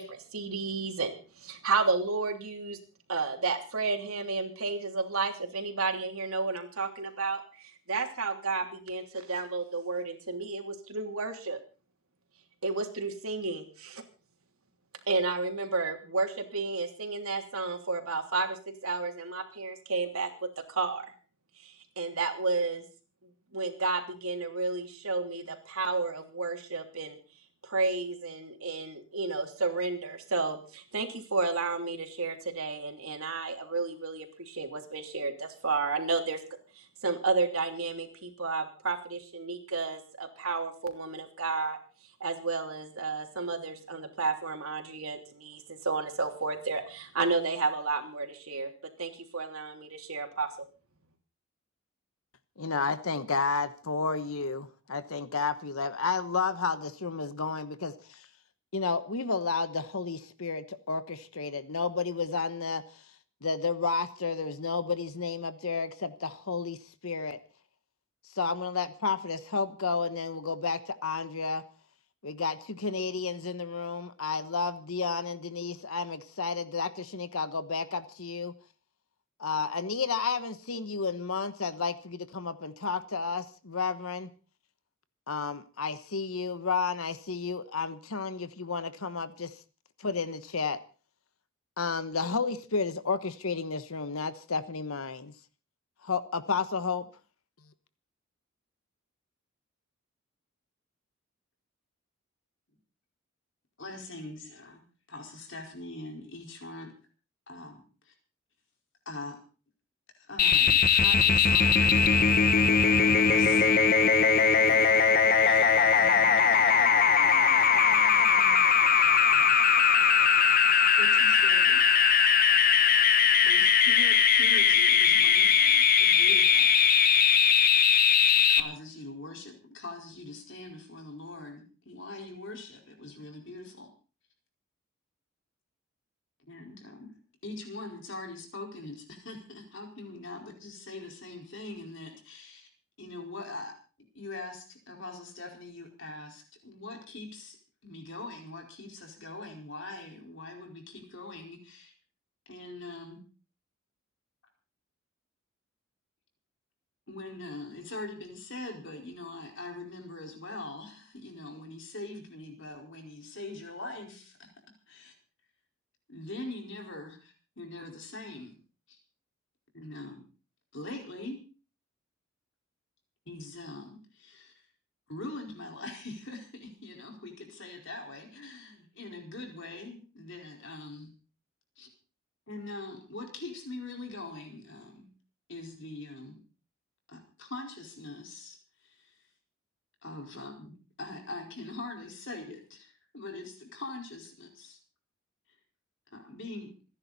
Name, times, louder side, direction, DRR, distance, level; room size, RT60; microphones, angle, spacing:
voice 1, 0.0-2.8 3.1-11.6 12.6-14.0 15.1-21.1 21.6-22.8 23.5-27.2 27.6-36.4 36.7-41.8 42.2-48.7 49.0-50.5, right 3 dB, 85° right, 5 dB, 3.2 m, -32 dB
voice 2, 52.6-57.9 58.7-62.8 63.4-66.8 67.0-67.4 68.4-71.6 72.2-78.5 79.4-84.3 85.3-89.5 90.0-90.8 91.8-95.3 96.0-97.1, left 4 dB, 80° left, 13 dB, 1.2 m, -31 dB
voice 3, 103.8-107.0 107.5-108.1 109.0-109.4 110.1-112.3 113.1-113.7 114.5-114.6 121.0-121.9 123.4-126.7 128.3-133.9 136.5-137.1 137.4-142.7 143.0-143.7 144.1-147.6 147.8-151.9 152.5-153.2 157.1-164.5 164.9-165.1 166.1-168.5 168.9-169.0 169.7-170.2 170.7-171.4 173.3-174.5 175.1-181.1 181.8-181.9 182.5-185.1 185.5-186.4 187.1-188.6 188.8-189.1 190.0-190.7 191.0-194.8 196.1-196.7, left 2 dB, 60° left, 3 dB, 4.7 m, -42 dB
sound 1, 110.4-128.6, left 6 dB, 40° left, 1.2 m, -21 dB
sound 2, 114.7-119.7, left 1 dB, 25° left, 4.7 m, -50 dB
27.5 x 10.5 x 4.2 m, 0.36 s
head